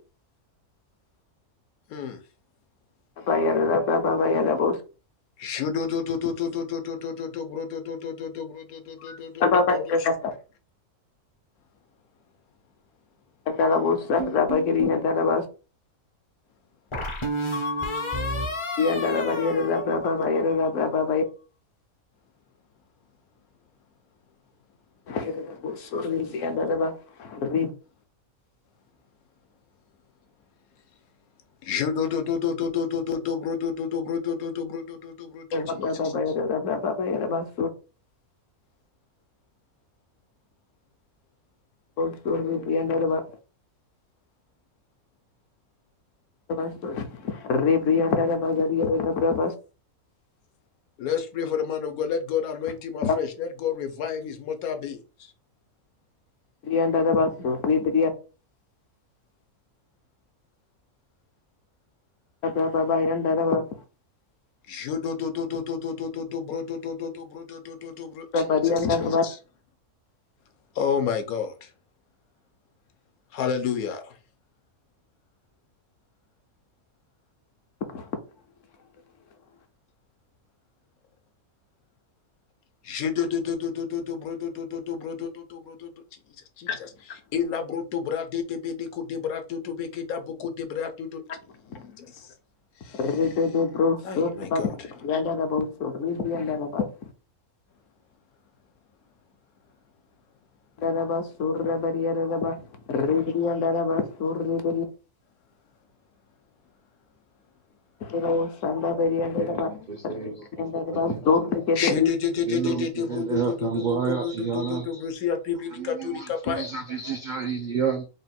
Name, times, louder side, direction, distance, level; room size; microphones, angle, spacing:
voice 1, 3.3-4.8 9.4-10.3 13.5-15.4 18.8-21.2 25.1-26.9 27.2-27.7 35.5-37.7 42.0-43.2 46.5-49.5 53.0-53.1 56.7-58.1 62.4-63.6 68.3-69.2 77.9-78.0 86.7-86.8 93.0-94.7 95.0-96.9 100.8-102.6 102.9-104.8 108.1-109.8 110.2-112.1, left 4 dB, 65° left, 1.0 m, -24 dB
voice 2, 5.4-10.1 31.6-36.3 51.0-55.3 64.7-69.4 70.7-71.7 73.3-74.2 82.8-85.9 86.6-91.2 91.5-91.7 92.0-92.3 92.8-93.4 94.0-94.9 111.7-116.6, left 7 dB, 80° left, 1.2 m, -30 dB
sound 1, 14.2-15.0 16.9-20.5, equal, 35° left, 0.5 m, -30 dB
voice 3, 109.4-111.4 112.5-115.0 115.8-118.1, right 6 dB, 65° right, 0.4 m, -30 dB
3.6 x 2.3 x 4.1 m
omnidirectional pair, 1.5 m